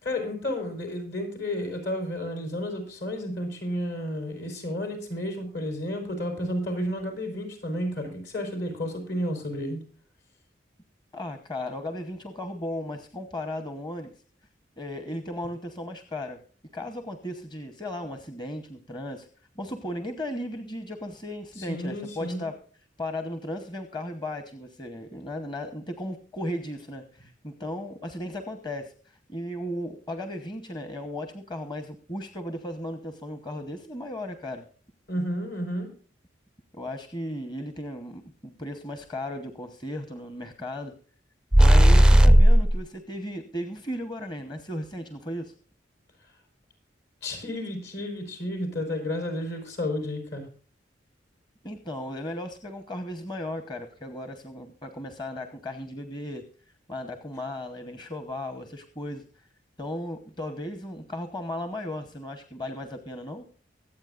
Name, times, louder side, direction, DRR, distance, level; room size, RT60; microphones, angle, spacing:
voice 1, 0.0-9.8 21.6-22.4 35.1-35.9 47.2-50.4, left 1 dB, 65° left, 4 dB, 4.6 m, -31 dB
voice 2, 11.1-14.1 14.8-16.4 16.7-19.3 19.6-22.5 23.0-34.6 36.7-40.9 41.6-45.5 51.6-56.4 56.9-59.2 59.8-63.4, left 1 dB, 25° left, 8 dB, 1.0 m, -36 dB
sound 1, 41.5-42.7, right 1 dB, 5° right, 0.4 m, -14 dB
24.0 x 8.3 x 2.5 m, 0.42 s
head